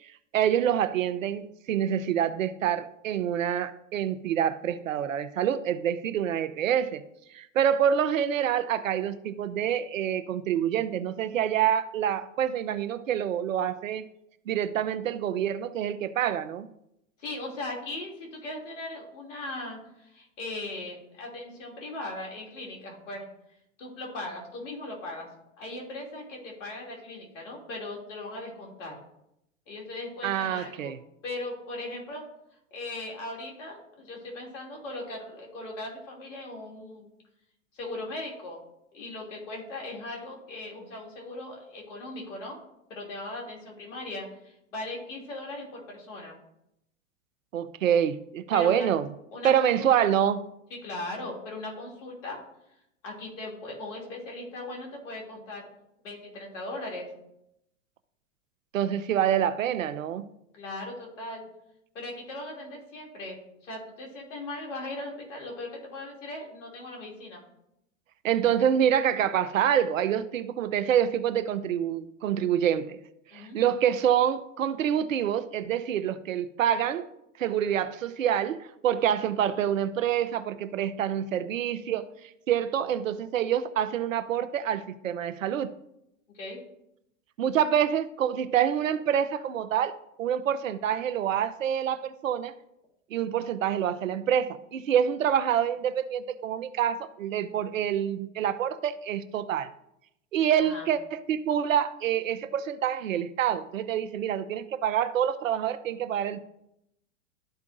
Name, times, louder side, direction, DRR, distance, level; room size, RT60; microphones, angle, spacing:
voice 1, 0.3-7.0 7.3-14.1 14.5-16.7 30.2-31.0 47.5-49.1 49.4-50.4 58.7-60.3 68.2-73.0 73.3-77.1 77.4-82.1 82.5-85.7 87.4-92.5 93.1-99.7 100.3-106.4, right 9 dB, 85° right, 14 dB, 0.6 m, -26 dB
voice 2, 17.2-23.2 23.8-25.3 25.6-29.0 29.7-31.0 31.2-32.2 32.7-37.1 37.7-38.6 38.9-42.6 42.9-46.4 48.5-48.9 49.3-49.9 50.7-52.4 53.0-55.7 56.0-57.1 60.5-61.5 61.9-67.4 73.3-73.6 86.3-86.6 100.5-100.9, left 2 dB, 75° left, -1 dB, 2.7 m, -38 dB
12.5 x 4.7 x 2.5 m, 0.82 s
hypercardioid pair, 105°, 38 cm